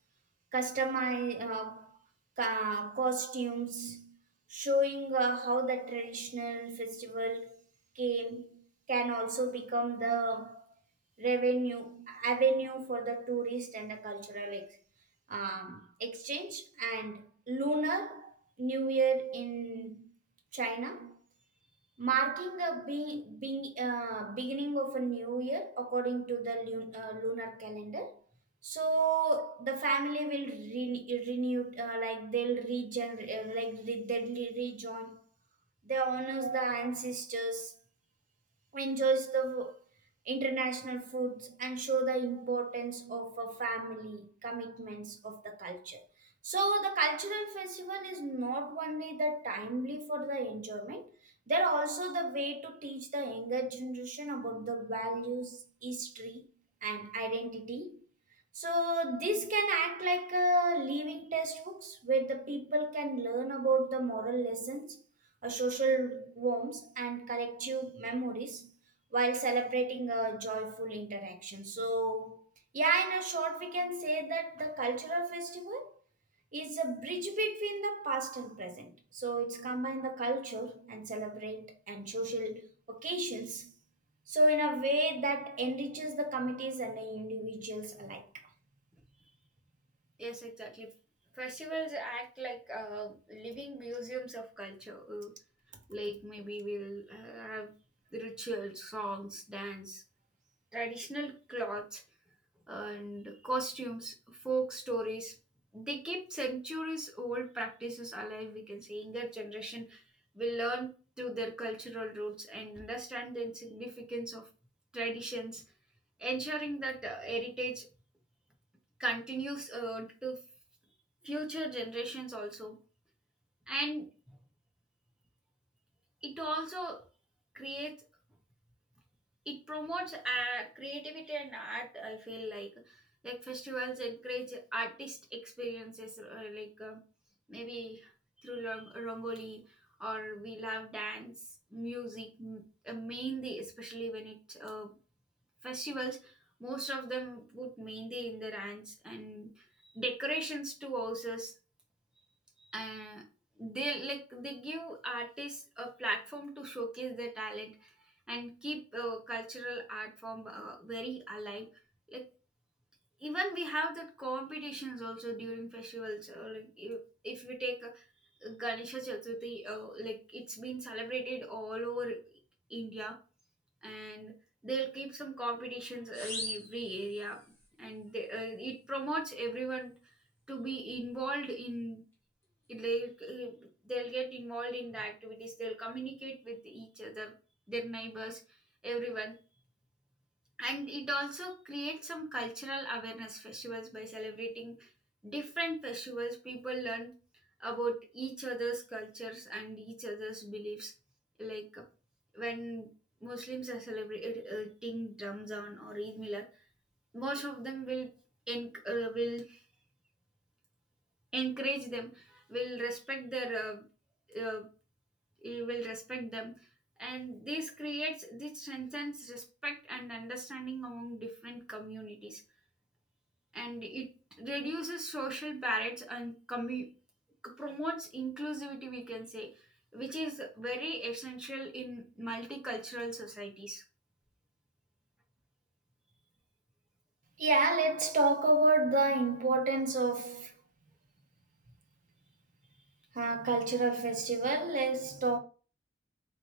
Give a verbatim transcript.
customize uh, ca- costumes, showing uh, how the traditional festival came can also become the revenue avenue for the tourist and the cultural ex- um, exchange. And lunar new year in China, marking a be, be, uh, beginning of a new year according to the lun- uh, lunar calendar. So the family will re- renew, uh, like they'll regenerate, uh, like re- they'll rejoin. They honors the ancestors, enjoys the international foods, and show the importance of a family commitments of the culture. So the cultural festival is not only the timely for the enjoyment, they're also the way to teach the younger generation about the values, history, and identity. So this can act like a living textbooks where the people can learn about the moral lessons, uh, social warmth, and collective memories while celebrating a joyful interaction. So yeah, in a short, we can say that the cultural festival is a bridge between the past and present. So it's combine the culture and celebrate and social occasions. So in a way that enriches the committees and the individuals alike. Yes, exactly. Festivals act like uh, living museums of culture. Uh, like maybe we'll uh, have rituals, songs, dance, traditional clothes, and costumes, folk stories. They keep centuries old practices alive. We can say younger generation will learn through their cultural roots and understand the significance of traditions, ensuring that uh, heritage continues uh, to future generations also. And it also creates, it promotes uh, creativity and art. I feel like like festivals encourage artist experiences, uh, like uh, maybe through rang- rangoli, or we love dance music, m- uh, mainly especially when it uh, festivals, most of them put mainly in their hands, and decorations to houses. uh, they like they give artists a platform to showcase their talent and keep uh, cultural art form uh, very alive. Like even we have that competitions also during festivals, uh, like if, if we take uh, Ganesha Chaturthi, uh, like it's been celebrated all over India, and they'll keep some competitions uh, in every area, and they, uh, it promotes everyone to be involved in it. Like uh, they'll get involved in the activities, they'll communicate with each other, their neighbors, everyone. And it also creates some cultural awareness. Festivals, by celebrating different festivals, people learn about each other's cultures and each other's beliefs. Like uh, when Muslims are celebrating Ramzan or Eid Milad, most of them will en- uh, will encourage them, will respect their uh, uh, you will respect them, and this creates, this strengthens respect and understanding among different communities, and it reduces social barriers and commu- promotes inclusivity, we can say, which is very essential in multicultural societies. Yeah, let's talk about the importance of uh, cultural festival. Let's talk.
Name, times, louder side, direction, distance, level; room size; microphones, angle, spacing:
voice 1, 0.5-1.9 2.4-4.1 4.5-7.5 8.0-8.5 8.9-10.7 11.2-14.7 15.3-18.3 18.6-20.0 20.5-21.2 22.0-28.2 28.6-35.2 35.8-37.7 38.7-39.8 40.3-46.0 46.4-51.1 51.5-56.4 56.8-58.0 58.6-65.0 65.4-68.7 69.1-72.4 72.7-75.9 76.5-82.6 82.9-83.7 84.3-88.2 237.4-240.5 243.1-245.4, right 3 dB, 45° right, 0.7 m, -32 dB
voice 2, 90.2-90.9 91.3-95.3 95.9-97.7 98.1-100.0 100.7-102.0 102.7-104.1 104.4-105.3 105.7-110.0 110.3-110.9 111.2-114.4 114.9-115.6 116.2-117.9 119.0-120.4 121.2-122.8 123.7-124.1 126.2-127.0 127.5-127.9 129.5-137.0 137.5-138.1 138.4-139.6 140.0-141.3 141.7-144.9 145.6-146.3 146.6-151.5 152.6-153.2 153.6-157.9 158.3-161.7 162.1-162.2 163.2-168.0 168.4-172.2 172.7-173.2 173.8-174.3 174.6-177.4 177.8-179.9 180.5-182.0 182.7-183.6 183.8-187.3 187.7-188.4 188.8-189.4 190.6-194.9 195.2-197.1 197.6-200.9 201.4-201.8 202.3-202.9 203.2-206.4 207.1-208.1 208.5-209.6 211.3-213.9 214.3-214.7 215.4-216.5 217.0-222.4 223.5-224.1 224.4-226.9 227.4-229.6 229.9-233.8, right 1 dB, 5° right, 0.8 m, -38 dB
sound 1, 176.1-177.7, left 1 dB, 15° left, 1.4 m, -41 dB
4.1 x 3.2 x 2.8 m
head